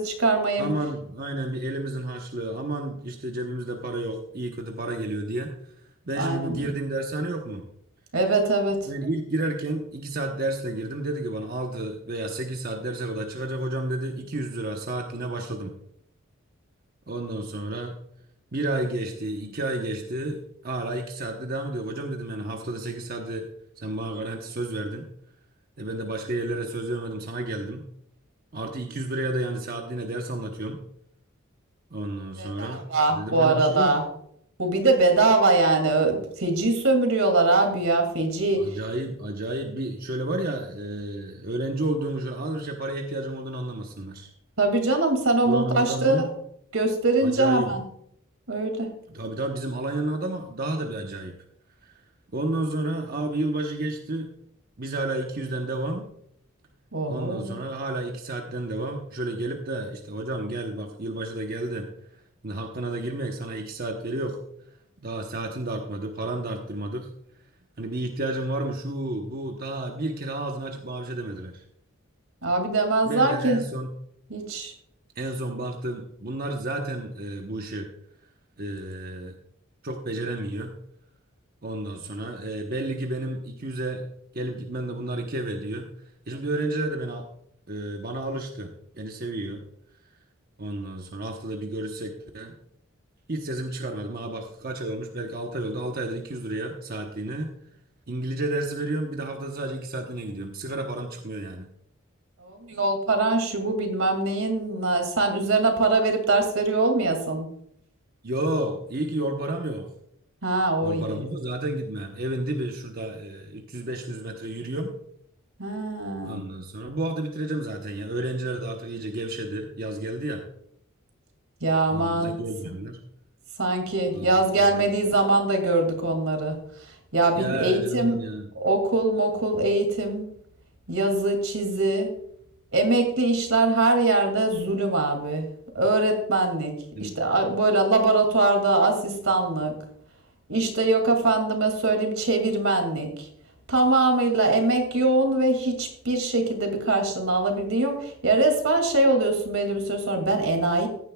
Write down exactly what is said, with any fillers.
çıkarmayı. Aman aynen bir elimizin harçlığı, aman işte cebimizde para yok, iyi kötü para geliyor diye. Ben şimdi bu Aynen. girdiğim dershane yok mu? Evet evet. Ben ilk girerken iki saat dersle girdim. Dedi ki bana altı veya sekiz saat derse kadar çıkacak hocam dedi. iki yüz lira saatliğine başladım. Ondan sonra bir ay geçti, iki ay geçti. Hala iki saatte devam ediyor. Hocam dedim yani haftada sekiz saatte sen bana garanti söz verdin. E ben de başka yerlere söz vermedim, sana geldim. Artı iki yüz liraya da yani saatliğine ders anlatıyorum. Ondan sonra Bedava dedim bu ben arada. Bu bir de bedava yani. Ö- Feci sömürüyorlar abi ya, feci. acayip acayip bir şöyle var ya e, öğrenci olduğumu şu an şey paraya ihtiyacım olduğunu anlamasınlar. Tabii canım, sen o Buranın muhtaçlığı adamı gösterince acayip. hemen. Öyle. Tabii tabii bizim Alanya'nın adamı daha da bir acayip. Ondan sonra abi yılbaşı geçti. Biz hala iki yüzden devam. Ondan Oo. sonra hala iki saatten devam. Şöyle gelip de işte hocam gel bak yılbaşı da geldi. Şimdi hakkına da girmeyek sana iki saat veriyor. Daha saatin de artmadı, paran da arttırmadık. Hani bir ihtiyacın var mı şu bu daha bir kere ağzını açıp bana bir şey demediler. Abi Ben de demezler en ki son hiç. en son baktım bunlar zaten e, bu işi e, çok beceremiyor. Ondan sonra e, belli ki benim iki yüze gelip gitmem de bunları iki ev ediyor. E şimdi öğrenciler de beni, e, bana alıştı. Beni seviyor. Ondan sonra haftada bir görüşsek de hiç sesimi çıkarmadım. Ha bak kaç ay olmuş belki altı ay oldu. altı ayda iki yüz liraya saatliğine. İngilizce dersi veriyorum. Bir de haftada sadece iki saatliğine gidiyorum. Sigara param çıkmıyor yani. Yol paran şu bu bilmem neyin. Ha, sen üzerine para verip ders veriyor olmayasın. Yo iyi ki yol param yok. Ha, o Yol param iyi. olsa zaten gitmem. Evin dibi şurada e, üç yüz beş yüz metre yürüyorum. Ha. Ondan sonra bu hafta bitireceğim zaten ya. Öğrenciler de artık iyice gevşedi. Yaz geldi ya. Ya Ondan sonra aman, gelmeyenler. sanki Ondan yaz sonra. gelmediği zaman da gördük onları. Ya bir Ya diyorum eğitim, ya. okul mokul eğitim, yazı çizi, emekli işler her yerde zulüm abi. Öğretmenlik, işte a- böyle laboratuvarda asistanlık, işte yok efendime söyleyeyim çevirmenlik. Tamamıyla emek yoğun ve hiçbir şekilde bir karşılığını alabildiği yok. Ya resmen şey oluyorsun belli bir süre sonra, ben enayi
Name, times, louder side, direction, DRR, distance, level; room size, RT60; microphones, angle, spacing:
voice 1, 0.0-0.7 6.1-6.7 8.1-8.8 32.4-34.0 34.6-38.6 44.6-46.2 46.7-47.8 48.5-48.9 56.9-57.6 72.4-73.6 74.3-74.7 102.4-107.5 110.4-111.2 115.6-116.4 121.6-122.3 123.6-126.6 127.1-128.2 128.5-130.3 130.9-132.1 132.7-135.5 135.7-139.7 140.5-143.1 143.7-150.9, right 2 dB, 85° right, 5 dB, 2.5 m, -22 dB
voice 2, 0.6-5.5 6.1-7.6 8.9-15.7 17.1-18.0 18.5-23.5 23.8-25.1 25.8-27.9 28.5-30.8 31.9-32.9 33.1-34.0 38.6-44.3 45.5-46.3 47.2-47.7 49.1-51.4 51.8-52.0 52.3-54.3 54.8-56.1 57.1-61.9 62.4-64.4 65.0-67.1 67.8-71.6 73.0-73.9 75.2-77.9 78.6-79.4 79.8-80.7 81.6-84.0 84.3-85.9 86.3-87.2 87.7-88.7 89.0-89.6 90.6-92.5 93.3-97.5 98.1-101.7 108.2-109.9 110.8-114.9 116.2-120.4 121.9-123.0 124.1-124.9 127.3-128.5 136.9-137.3, right 1 dB, 45° right, 2 dB, 1.0 m, -31 dB
15.0 x 10.5 x 2.3 m, 0.70 s
head